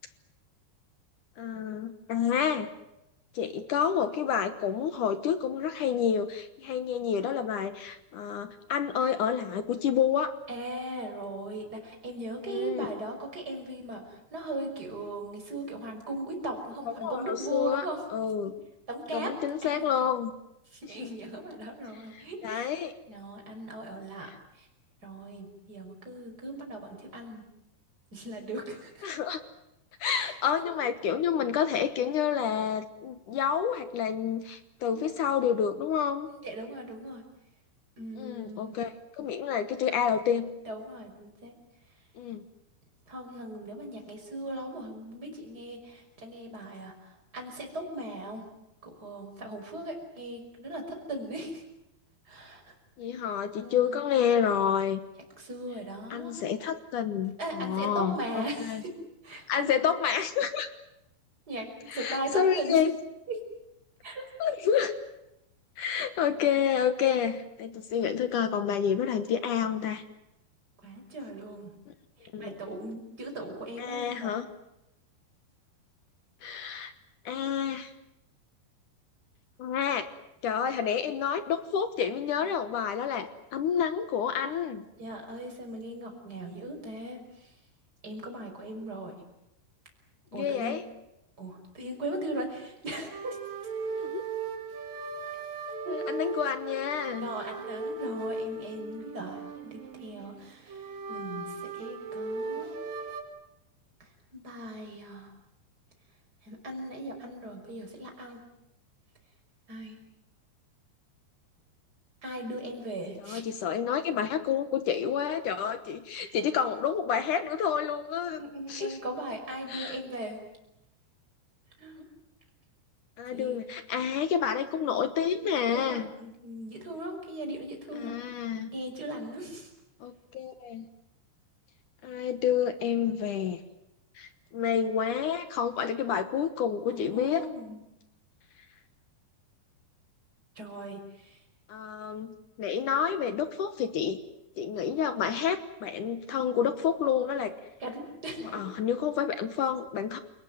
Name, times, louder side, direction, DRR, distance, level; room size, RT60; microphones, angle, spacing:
voice 1, 1.4-2.7 3.3-10.3 12.4-12.9 16.9-17.9 18.1-18.5 19.1-20.3 21.0-21.1 22.4-22.9 29.0-29.4 30.0-36.3 38.2-40.5 42.2-42.5 53.0-55.0 56.1-58.8 59.5-60.7 61.9-62.9 64.4-65.0 65.8-70.0 72.3-72.6 73.8-74.5 76.4-76.9 77.3-77.9 79.6-80.1 80.4-84.8 90.3-90.8 94.0-94.2 95.9-97.3 113.2-118.4 118.7-119.0 119.7-120.0 123.2-126.1 127.9-128.7 130.0-130.9 132.0-133.6 134.2-137.5 141.7-144.2 144.6-147.5 148.5-150.2, left 8 dB, 65° left, 10 dB, 2.2 m, -29 dB
voice 2, 10.5-18.0 18.9-19.8 20.7-22.7 23.1-24.3 24.6-24.7 25.0-27.4 28.1-29.1 30.1-30.4 34.9-35.0 36.4-37.2 38.0-38.7 40.7-41.5 43.1-48.4 48.8-51.6 52.3-52.7 53.6-54.1 55.4-56.4 57.4-59.0 59.2-59.9 61.5-62.8 63.3-63.4 64.0-64.2 70.8-71.7 72.4-74.4 85.0-87.5 88.0-89.1 90.3-90.8 91.4-93.4 95.8-95.9 97.2-102.8 104.0-105.3 106.4-108.4 109.7-110.0 112.2-113.4 116.2-116.4 118.4-120.4 121.8-122.0 123.3-123.6 125.5-128.2 128.7-129.7 136.9-137.8 140.6-141.4 147.8-148.6, right 1 dB, 20° right, 3 dB, 5.9 m, -38 dB
sound 1, 93.1-103.2, right 4 dB, 55° right, 3.9 m, -37 dB
29.0 x 19.5 x 9.2 m, 0.87 s
omnidirectional pair, 4.9 m